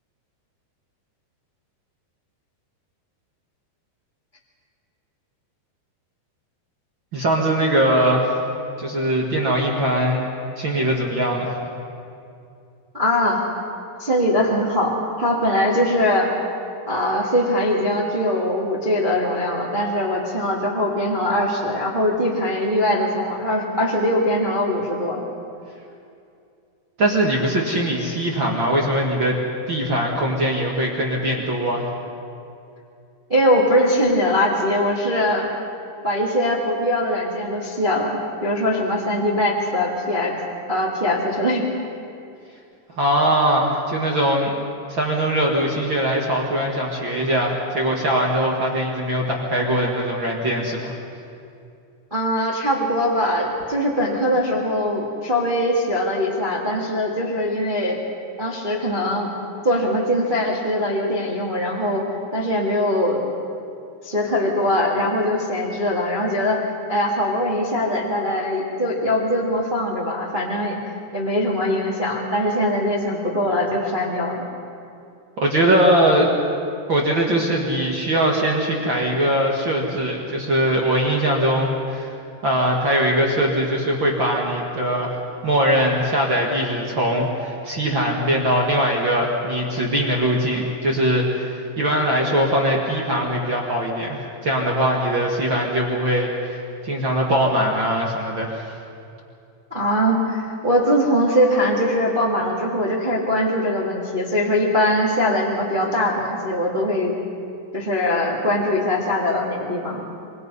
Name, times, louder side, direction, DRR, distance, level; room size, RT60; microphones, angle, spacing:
voice 1, 7.1-8.4 8.8-10.3 10.6-11.6 27.0-29.4 29.7-31.9 43.0-44.5 44.9-50.9 75.4-76.3 76.9-82.1 82.4-85.2 85.4-98.7, right 1 dB, 45° right, -1 dB, 1.6 m, -21 dB
voice 2, 12.9-13.4 14.0-16.3 16.9-25.2 33.3-35.5 36.0-40.4 40.7-41.7 52.1-58.0 58.4-59.3 59.6-62.0 62.3-63.2 64.0-66.6 66.9-70.8 71.1-74.4 99.7-107.1 107.7-110.0, left 1 dB, 30° right, -2 dB, 0.9 m, -21 dB
26.5 x 24.5 x 5.5 m, 2.5 s
omnidirectional pair, 5.3 m